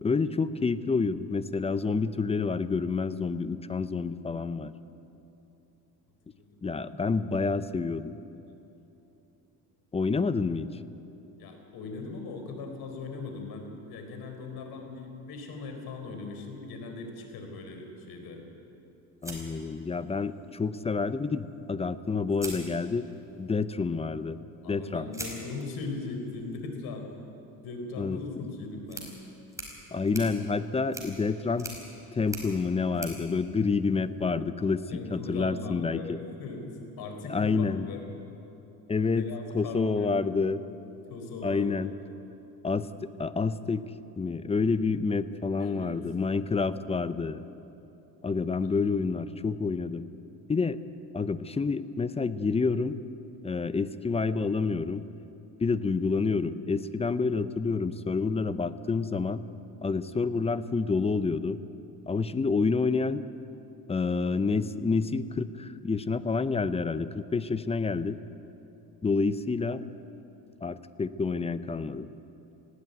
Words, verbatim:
Öyle çok keyifli oyun. Mesela zombi türleri var. Görünmez zombi, uçan zombi falan var. Ya ben bayağı seviyordum. Oynamadın mı hiç? Ya oynadım ama o kadar fazla oynamadım. Ben ya genelde onlardan bir beş on el falan oynamışımdır. Genelde hep çıkarım öyle şeyde. Anladım. Ya ben çok severdim. Bir de aga aklıma bu arada geldi. Deatrun vardı. Aa, Detran. ben de onu söyleyecektim. Detran. Detran'da da çok iyiydim ben. Aynen. Hatta Detran Temple mı ne vardı? Böyle gri bir map vardı. Klasik Temple Run hatırlarsın vardı. belki. Evet. Article Aynen. vardı. Evet. Kosova Penaltılar vardı. Kosova Aynen. vardı. Azte Aztek mi? Öyle bir map falan vardı. Evet. Minecraft vardı. Aga ben böyle oyunlar çok oynadım. Bir de aga şimdi mesela giriyorum, e, eski vibe'ı alamıyorum. Bir de duygulanıyorum. Eskiden böyle hatırlıyorum serverlara baktığım zaman aga serverlar full dolu oluyordu. Ama şimdi oyun oynayan e, nes- nesil kırk yaşına falan geldi herhalde. kırk beş yaşına geldi. Dolayısıyla artık pek de oynayan kalmadı.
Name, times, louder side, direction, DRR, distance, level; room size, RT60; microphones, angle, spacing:
voice 1, 0.0-4.7 6.6-8.2 9.9-10.7 19.2-23.0 23.4-24.4 24.7-25.1 28.0-28.2 29.9-31.7 32.1-36.2 37.3-37.9 38.9-39.3 39.5-40.6 41.4-41.9 42.6-43.8 44.2-47.4 48.2-50.1 50.5-50.8 51.1-53.0 53.4-55.0 55.6-59.4 59.8-61.6 62.1-63.2 63.9-68.2 69.0-69.8 70.6-72.1, left 4 dB, 15° left, 14 dB, 0.7 m, -28 dB
voice 2, 6.3-6.8 11.4-18.4 24.6-27.1 27.6-29.1 34.9-36.7 37.0-38.0 39.1-40.1 41.1-41.6 45.6-46.0, left 3 dB, 65° left, 4 dB, 4.4 m, -39 dB
sound 1, 19.2-20.4 21.7-21.8 22.3-23.3 25.1-34.3, right 1 dB, 10° right, 5.0 m, -45 dB
19.5 x 16.0 x 9.3 m, 3.0 s
cardioid pair, 120°, 39 cm